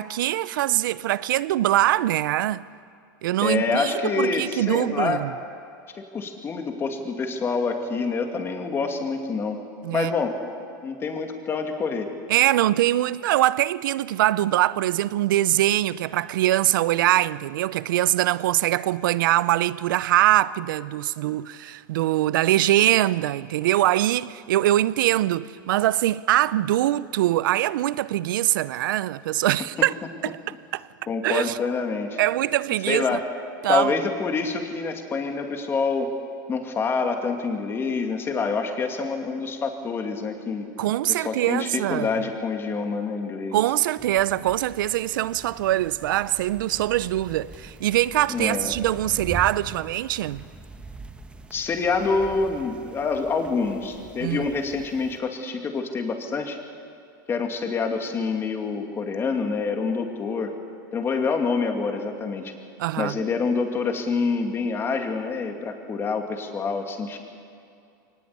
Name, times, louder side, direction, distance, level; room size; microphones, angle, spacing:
voice 1, 0.0-2.7 3.2-5.3 9.8-10.1 12.3-29.9 30.2-30.9 31.2-31.6 32.2-33.2 33.6-33.9 40.8-42.1 43.5-50.4 54.2-54.5 62.8-63.2, right 14 dB, 75° right, 0.6 m, -23 dB
voice 2, 3.4-5.2 6.1-9.6 9.9-10.3 10.8-12.1 31.1-32.2 32.9-33.2 33.7-36.1 36.5-40.7 41.1-43.6 48.3-48.7 51.5-56.6 57.3-60.5 60.9-62.5 63.0-67.2, left 4 dB, 20° left, 2.6 m, -26 dB
sound 1, 44.0-55.2, right 3 dB, 10° right, 1.4 m, -43 dB
23.0 x 19.5 x 8.5 m
supercardioid pair, 135°, 11 cm